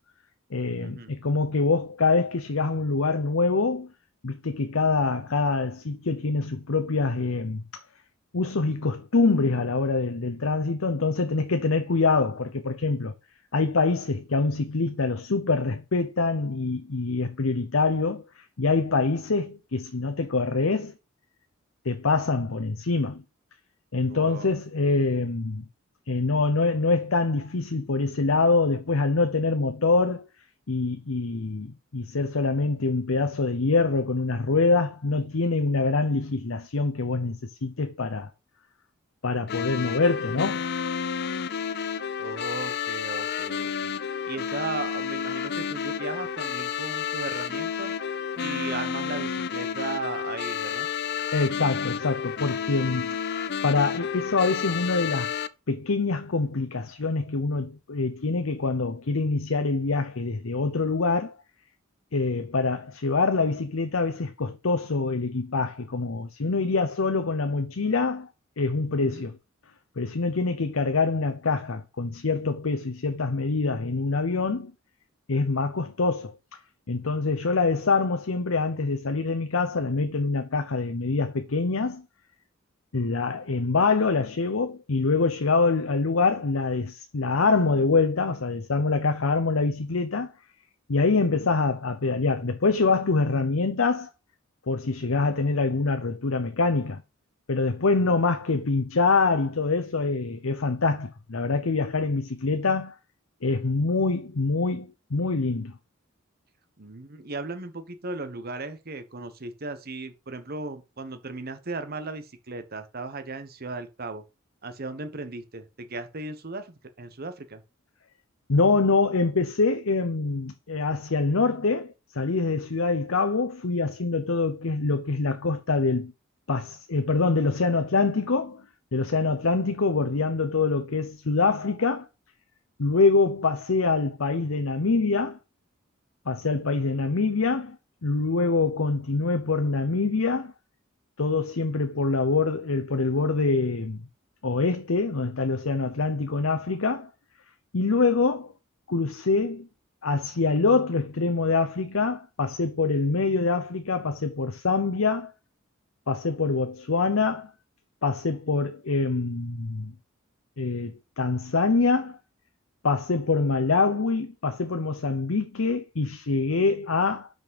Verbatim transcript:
Eh, Ujú. Es como que vos cada vez que llegás a un lugar nuevo, viste que cada, cada sitio tiene sus propias eh, usos y costumbres a la hora del, del tránsito, entonces tenés que tener cuidado, porque por ejemplo, hay países que a un ciclista lo súper respetan y, y es prioritario, y hay países que si no te corres, te pasan por encima. Oh, Entonces, eh, eh, no, no, no es tan difícil por ese lado. Después, al no tener motor y, y- y ser solamente un pedazo de hierro con unas ruedas, no tiene una gran legislación que vos necesites para, para poder moverte, ¿no? ok, ok, ok. Y esa, me imagino que tú lle- viajas también con tus herramientas y armas la bicicleta ahí, ¿verdad? Exacto, exacto, porque mm, para e- eso a veces una de las pequeñas complicaciones que uno eh, tiene que cuando quiere iniciar el viaje desde otro lugar, eh, para llevar la bicicleta a veces es costoso el equipaje, como si uno iría solo con la mochila es un precio, pero si uno tiene que cargar una caja con cierto peso y ciertas medidas en un avión, es más costoso. Entonces yo la desarmo siempre antes de salir de mi casa, la meto en una caja de medidas pequeñas, la embalo, la llevo y luego llegado al, al lugar la, des- la armo de vuelta, o sea, desarmo la caja, armo la bicicleta y ahí empezás a, a pedalear. Después llevas tus herramientas por si llegás a tener alguna rotura mecánica, pero después no más que pinchar y todo eso es, es fantástico. La verdad que viajar en bicicleta es muy, muy, muy lindo. Mm, y háblame un poquito de los lugares que conociste así, por ejemplo, cuando terminaste de armar la bicicleta, estabas allá en Ciudad del Cabo. ¿Hacia dónde emprendiste? ¿Te quedaste ahí en Sudáfrica? ¿En Sudáfrica? No, no, empecé em, eh, hacia el norte, salí desde Ciudad del Cabo, fui haciendo todo lo que es, lo que es la costa del, Pas- eh, perdón, del Océano Atlántico, del Océano Atlántico, bordeando todo lo que es Sudáfrica. Luego pasé al país de Namibia, pasé al país de Namibia, luego continué por Namibia, todo siempre por, la bord- el, por el borde oeste, donde está el Océano Atlántico en África y luego crucé hacia el otro extremo de África, pasé por el medio de África, pasé por Zambia, pasé por Botsuana, pasé por eh, eh, Tanzania, pasé por Malawi, pasé por Mozambique y llegué a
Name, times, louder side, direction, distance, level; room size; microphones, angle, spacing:
voice 1, 0.5-3.9 4.2-7.6 8.3-13.1 13.5-18.2 18.6-20.9 21.8-23.2 23.9-25.6 26.1-30.3 30.7-38.3 39.2-40.7 51.3-53.2 53.6-55.3 55.7-61.3 62.1-68.3 68.6-69.4 70.0-74.7 75.3-76.3 76.9-82.0 82.9-90.3 90.9-94.1 94.7-97.0 97.5-102.9 103.4-105.7 118.5-126.1 126.5-128.6 128.9-132.1 132.8-135.4 136.3-137.8 138.0-140.5 141.2-144.0 144.4-147.1 147.7-148.5 148.9-149.7 150.0-155.3 156.1-157.5 158.0-159.9 160.6-162.2 162.8-167.3, left 3 dB, 80° left, 0.8 m, -25 dB
voice 2, 24.0-24.5 42.2-48.0 48.3-50.9 69.0-69.3 98.0-98.3 98.6-98.8 106.8-114.2 114.6-117.6, right 3 dB, 50° right, 1.2 m, -36 dB
sound 1, 39.5-55.5, left 7 dB, 55° left, 0.5 m, -31 dB
6.2 x 5.3 x 5.3 m
head